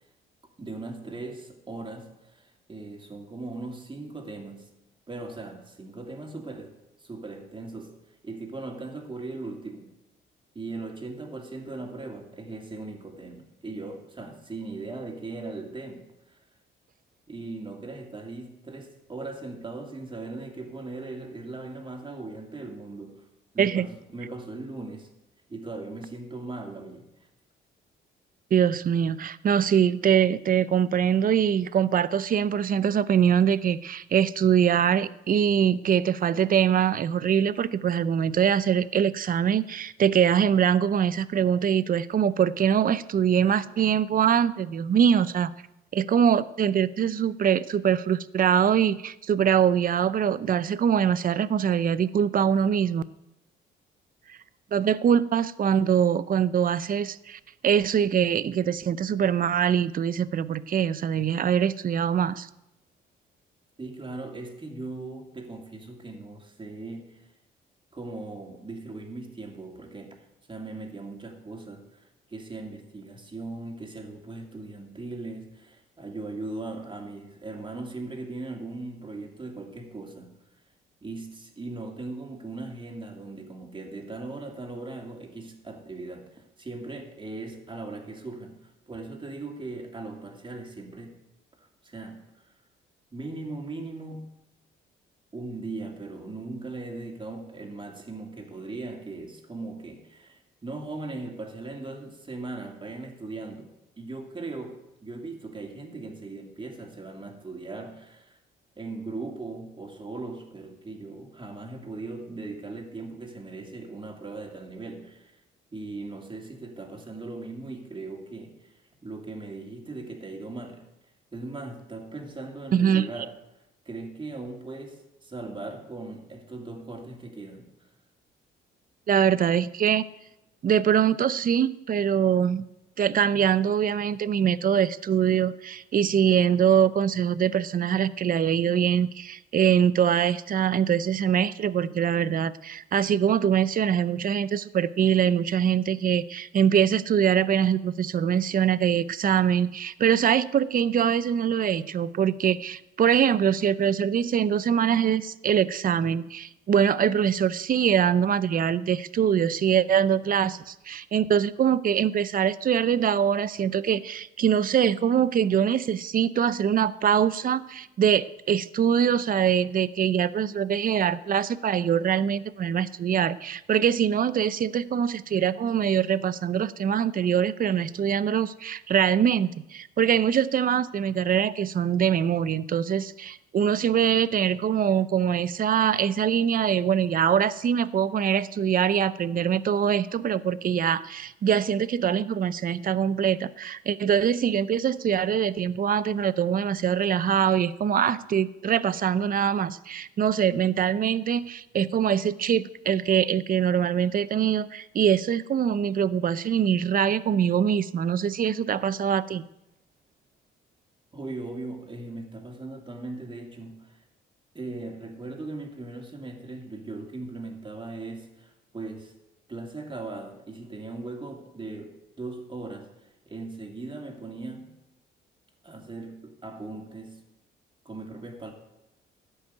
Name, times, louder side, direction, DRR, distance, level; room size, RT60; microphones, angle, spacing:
voice 1, 0.6-4.7 5.1-6.7 7.0-8.0 8.2-9.9 10.5-16.4 17.3-23.2 23.5-25.1 25.5-27.1 63.8-67.3 67.9-80.3 81.0-91.1 91.6-92.5 93.1-94.3 95.3-103.7 104.0-108.4 108.8-115.4 115.7-120.8 121.3-123.3 123.9-127.7 211.1-214.0 214.5-219.1 219.5-224.7 225.6-227.2 227.8-228.5, right 3 dB, 25° right, 3 dB, 2.5 m, -39 dB
voice 2, 28.5-45.5 45.9-53.0 54.7-62.5 122.7-123.1 129.1-130.0 130.6-132.6 133.0-209.4, right 8 dB, 45° right, 17 dB, 0.6 m, -23 dB
13.5 x 5.6 x 9.4 m, 0.90 s
cardioid pair, 90°, 20 cm